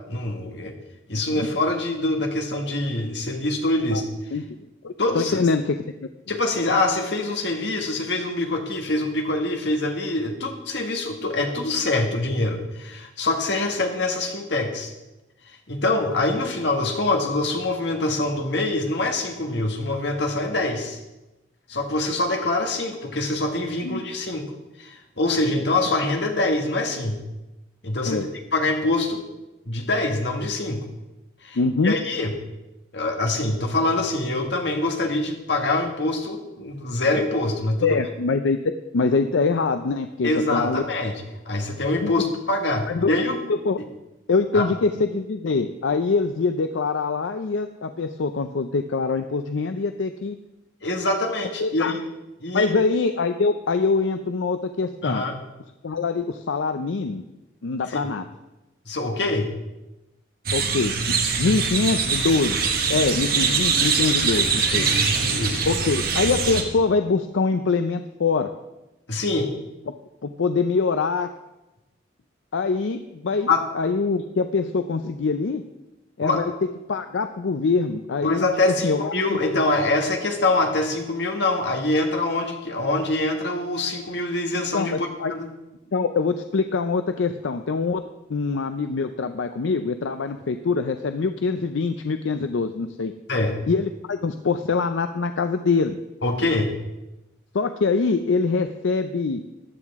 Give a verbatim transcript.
Não, isso é fora de, do, da questão de ser lícito ou ilícito. Todos, entendendo que que... Tipo assim, ah, você fez um serviço, você fez um bico aqui, fez um bico ali, fez ali, tudo serviço, é tudo certo o dinheiro. Só que você recebe nessas fintechs. Então, aí no final das contas, a sua movimentação do mês não é cinco mil, sua movimentação é dez. Só que você só declara cinco, porque você só tem vínculo de cinco. Ou seja, então a sua renda é dez, não é cinco. Então você uhum. tem que pagar imposto de dez, não de cinco. Uhum. E aí, assim, tô falando assim, eu também gostaria de pagar o imposto, zero imposto, mas tudo é, bem. Mas aí, mas aí tá errado, né? Porque exatamente. Tá... Aí você tem um imposto para pagar. Mas, e aí eu... Eu entendi o ah. que você quis dizer. Aí eles iam declarar lá e a pessoa, quando for declarar o imposto de renda, ia ter que... Exatamente. E aí, e... Mas aí, aí, eu, aí eu entro numa outra questão. Ah. O, salário, o salário mínimo não dá para nada. Isso ok? Ok. mil quinhentos e doze. É, mil quinhentos e doze. Ok. Aí a pessoa vai buscar um implemento fora. Sim. Para poder melhorar. Aí, vai, ah. aí o que a pessoa conseguir ali, ela mas, vai ter que pagar para o governo. Aí, mas até cinco mil, então essa é a questão, até cinco mil não. Aí entra onde, onde entra os cinco mil de isenção então, de imposto. Então, eu vou te explicar uma outra questão. Tem um, outro, um amigo meu que trabalha comigo, ele trabalha na prefeitura, recebe mil quinhentos e vinte, mil quinhentos e doze, não sei. É. E ele faz uns porcelanatos na casa dele. Ok. Só que aí ele recebe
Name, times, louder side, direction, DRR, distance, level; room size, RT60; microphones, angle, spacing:
voice 1, 0.1-0.7 1.1-4.1 5.0-5.4 6.3-14.9 15.7-21.0 21.7-24.5 24.8-27.2 27.8-29.2 29.7-30.8 31.4-31.6 31.8-32.3 32.9-38.0 40.2-41.1 41.5-43.4 44.5-44.7 50.8-52.0 52.4-52.7 55.0-55.4 57.9-58.1 58.9-59.5 64.8-65.6 69.1-69.5 73.5-73.6 76.2-76.4 78.2-85.5 93.3-93.6 96.2-96.8, left 2 dB, 65° left, 3 dB, 1.7 m, -24 dB
voice 2, 4.8-5.7 23.8-24.0 28.0-28.3 31.6-31.9 37.8-40.9 42.0-42.3 42.9-43.1 43.5-43.8 44.3-50.4 51.6-51.9 52.5-55.2 55.8-57.2 57.6-58.2 60.5-64.9 65.7-68.6 70.2-71.3 72.5-73.5 73.7-75.6 76.2-76.4 76.9-78.4 78.8-79.4 84.7-85.3 85.9-88.0 88.3-93.1 93.7-96.0 97.5-99.4, left 4 dB, 80° left, 8 dB, 0.5 m, -24 dB
sound 1, 60.5-66.6, right 5 dB, 50° right, 1.3 m, -23 dB
14.5 x 11.0 x 3.6 m, 1.0 s
head